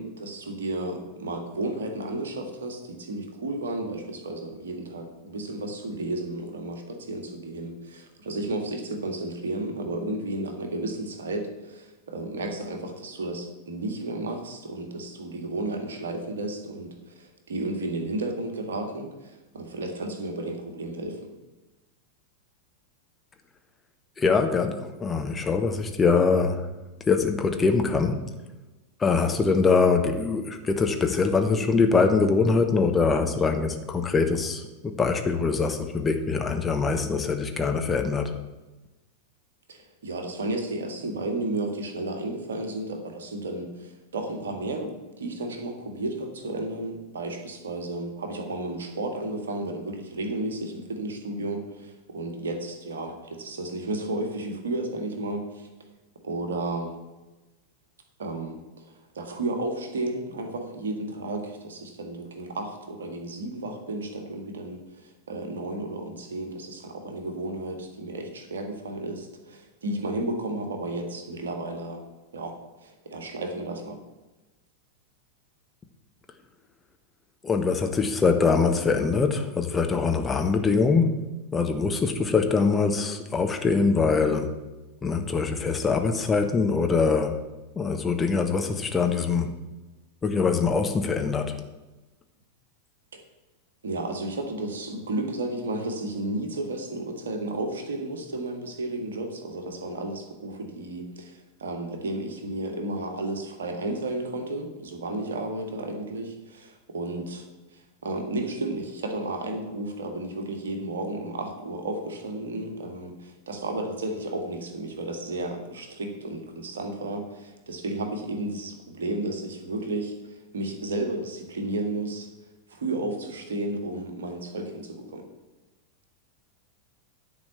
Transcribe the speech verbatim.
dass du dir mal Gewohnheiten angeschafft hast, die ziemlich cool waren, beispielsweise jeden Tag ein bisschen was zu lesen oder mal spazieren zu gehen oder sich mal auf sich zu konzentrieren, aber irgendwie nach einer gewissen Zeit äh, merkst du einfach, dass du das nicht mehr machst und dass du die Gewohnheiten schleifen lässt und die irgendwie in den Hintergrund geraten. Und vielleicht kannst du mir bei dem Problem helfen. Ja, gerne. Ah, Ich schaue, was ich dir, dir als Input geben kann. Äh, Hast du denn da, geht das speziell, waren das schon die beiden Gewohnheiten oder hast du da ein jetzt ein konkretes Beispiel, wo du sagst, das bewegt mich eigentlich am meisten, das hätte ich gerne verändert? Ja, das waren jetzt die ersten beiden, die mir auf die Schnelle eingefallen sind, aber das sind dann doch ein paar mehr, die ich dann schon mal probiert habe zu ändern. Beispielsweise habe ich auch mal mit dem Sport angefangen, bin wirklich regelmäßig im Fitnessstudio und jetzt, ja, jetzt ist das nicht mehr so häufig wie früher, sage ich mal. Oder ähm, ja, früher aufstehen, einfach jeden Tag, dass ich dann so gegen acht oder gegen sieben wach bin, statt irgendwie dann äh, neun oder um zehn. Das ist auch eine Gewohnheit, die mir echt schwer gefallen ist, die ich mal hinbekommen habe, aber jetzt mittlerweile, ja, eher schleifen lassen habe. Und was hat sich seit damals verändert? Also vielleicht auch an Rahmenbedingungen? Also musstest du vielleicht damals aufstehen, weil ne, solche feste Arbeitszeiten oder äh, so Dinge, also was hat sich da an diesem möglicherweise im Außen verändert? Ja, also ich hatte das Glück, sage ich mal, dass ich nie zu festen Uhrzeiten aufstehen musste in meinen bisherigen Jobs. Also das waren alles Berufe, die, ähm, bei denen ich mir immer alles frei einteilen konnte, so wann ich arbeite eigentlich. Und ähm, nee, stimmt nicht. Ich hatte mal einen Beruf, da bin ich wirklich jeden Morgen um acht Uhr aufgestanden. Ähm, das war aber tatsächlich auch nichts für mich, weil das sehr strikt und konstant war. Deswegen habe ich eben dieses Problem, dass ich wirklich mich selber disziplinieren muss, früh aufzustehen, um mein Zeug hinzubekommen.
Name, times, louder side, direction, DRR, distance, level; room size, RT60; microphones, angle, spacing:
voice 1, 0.0-21.3 39.7-55.7 56.2-56.9 58.2-72.0 72.3-72.6 72.8-74.0 93.8-107.5 107.7-122.3 122.7-125.3, right 2 dB, 65° right, 4 dB, 1.8 m, -33 dB
voice 2, 24.2-26.7 27.0-28.2 29.0-38.3 77.4-81.2 81.5-84.5 85.0-87.4 87.7-89.5 90.2-91.6, left 4 dB, 15° left, 5 dB, 1.0 m, -23 dB
10.5 x 5.1 x 8.1 m, 1.1 s
figure-of-eight pair, 90°, 0 cm